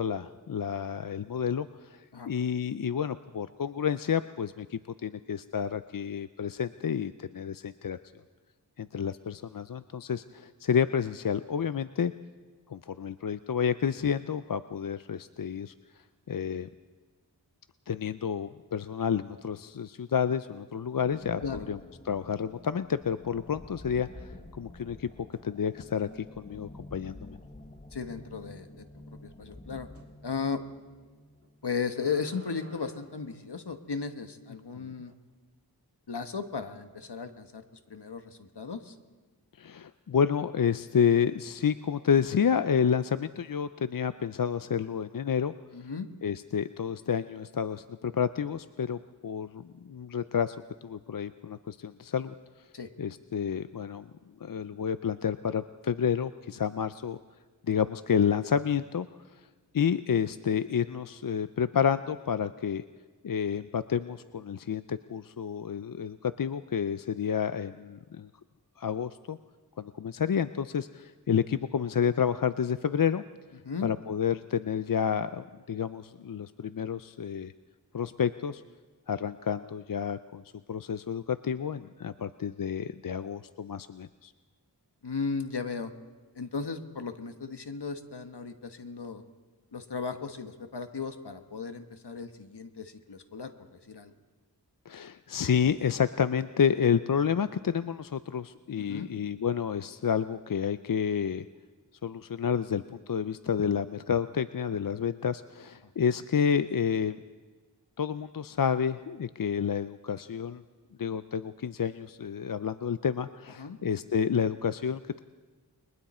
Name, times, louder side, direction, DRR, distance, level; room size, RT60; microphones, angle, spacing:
voice 1, 0.0-8.0 8.8-12.1 12.7-15.7 16.3-16.7 17.9-21.4 21.7-21.8 22.1-25.1 25.4-27.4 34.8-34.9 39.6-45.5 46.2-50.6 50.8-52.3 53.0-54.1 54.4-57.2 57.7-59.1 59.7-62.8 63.2-68.3 68.8-69.4 69.8-73.2 73.8-77.5 77.9-78.6 79.1-80.4 80.7-84.3 94.9-101.4 102.0-107.2 108.0-110.6 111.0-115.2, left 7 dB, 55° left, 13 dB, 0.5 m, -30 dB
sound 1, 15.5-16.1 16.4-16.8 19.1-19.7 22.8-23.3 23.7-26.1 26.5-26.6 27.0-27.1 27.5-27.6 29.9-30.1 31.4-33.9 34.7-35.2, right 2 dB, 35° right, 3.1 m, -58 dB
sound 2, 20.9-32.0, left 2 dB, 20° left, 1.2 m, -49 dB
voice 2, 27.9-28.8 29.2-29.9 30.2-30.6 31.6-35.1 36.1-39.0 45.7-46.1 52.7-52.9 73.6-73.9 85.0-85.9 86.3-89.2 89.7-94.1 98.8-99.1 105.8-105.9 113.6-113.8, left 5 dB, 75° left, 8 dB, 1.3 m, -36 dB
30.0 x 22.0 x 4.3 m, 1.4 s
wide cardioid pair, 55°, 41 cm